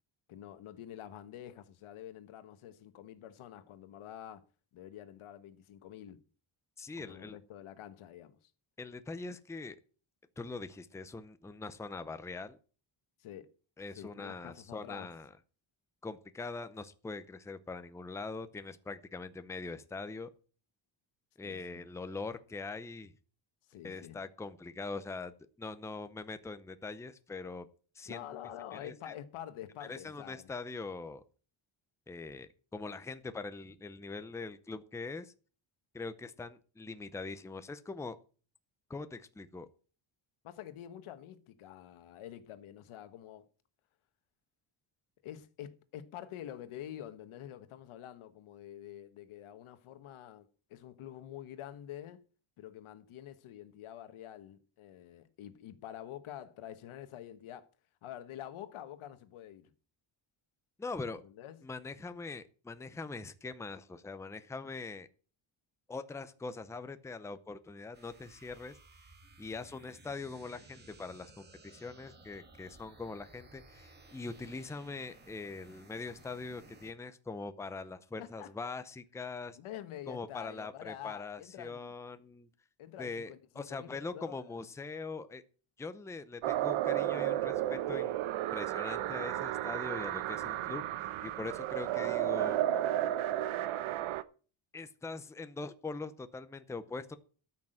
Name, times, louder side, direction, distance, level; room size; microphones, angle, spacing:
voice 1, 0.3-4.4 4.7-6.2 7.0-8.5 13.2-13.5 13.9-15.1 21.4-21.8 23.7-24.2 28.1-30.5 40.4-43.5 45.2-52.2 52.6-57.7 58.0-59.7 61.1-61.7 78.2-78.5 79.6-81.9 82.8-84.6, left 11 dB, 90° left, 1.4 m, -47 dB
voice 2, 6.8-7.4 8.8-9.8 10.4-12.6 13.8-15.3 16.0-20.3 21.4-23.1 23.8-27.7 28.0-28.2 28.7-29.1 29.9-31.2 32.1-35.3 35.9-38.2 38.9-39.7 60.8-61.2 61.6-65.1 65.9-68.8 69.4-79.6 80.1-82.5 83.0-85.4 85.8-88.2 88.5-90.8 91.2-92.6 94.7-97.2, left 3 dB, 5° left, 0.6 m, -42 dB
sound 1, 67.9-76.9, right 2 dB, 20° right, 1.9 m, -57 dB
sound 2, 86.4-94.2, right 13 dB, 85° right, 1.0 m, -33 dB
13.0 x 6.1 x 7.7 m
cardioid pair, 175°, 48 cm